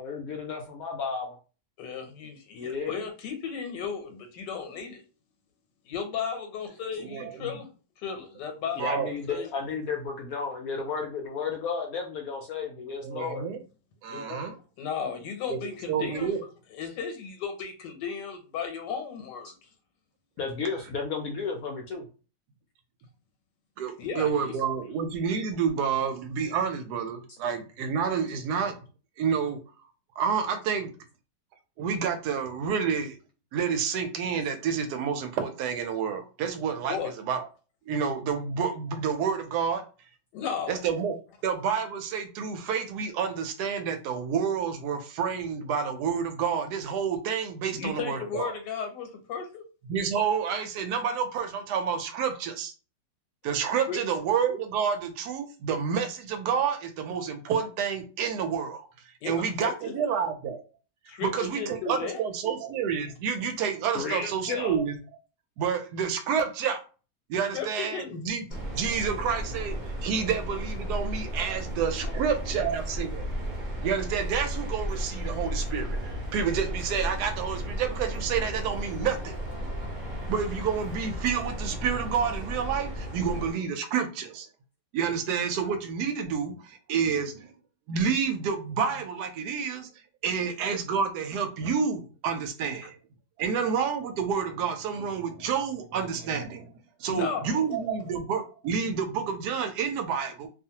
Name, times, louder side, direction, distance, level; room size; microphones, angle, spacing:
voice 1, 0.0-1.4 2.5-3.0 8.8-13.5 19.4-19.5 20.4-22.1 63.9-64.8, left 5 dB, 70° left, 0.9 m, -33 dB
voice 2, 1.8-5.0 5.9-7.7 8.0-8.8 9.3-9.5 14.1-14.4 14.8-16.4 16.7-19.7 24.0-24.5 36.9-37.1 40.3-40.9 47.7-49.6 53.9-54.0 59.2-59.9 61.1-62.2 67.5-68.2 72.0-72.1 72.4-72.5 97.1-97.6, left 6 dB, 90° left, 1.3 m, -35 dB
voice 3, 8.8-9.1 13.0-13.6 14.0-14.6 15.5-16.4 23.8-28.8 29.2-29.6 30.2-30.9 31.8-33.2 33.5-37.0 37.3-37.4 37.9-39.8 40.7-41.2 41.4-48.5 49.9-52.7 53.4-58.9 59.2-60.6 61.2-65.0 65.6-66.8 67.3-68.4 68.7-69.8 70.0-73.3 73.8-79.3 80.3-84.5 84.9-87.5 87.9-89.9 90.2-93.0 93.4-96.7 97.0-100.5, right 6 dB, 75° right, 1.1 m, -29 dB
sound 1, 68.5-83.5, equal, 40° right, 0.7 m, -34 dB
2.6 x 2.4 x 2.8 m
omnidirectional pair, 1.9 m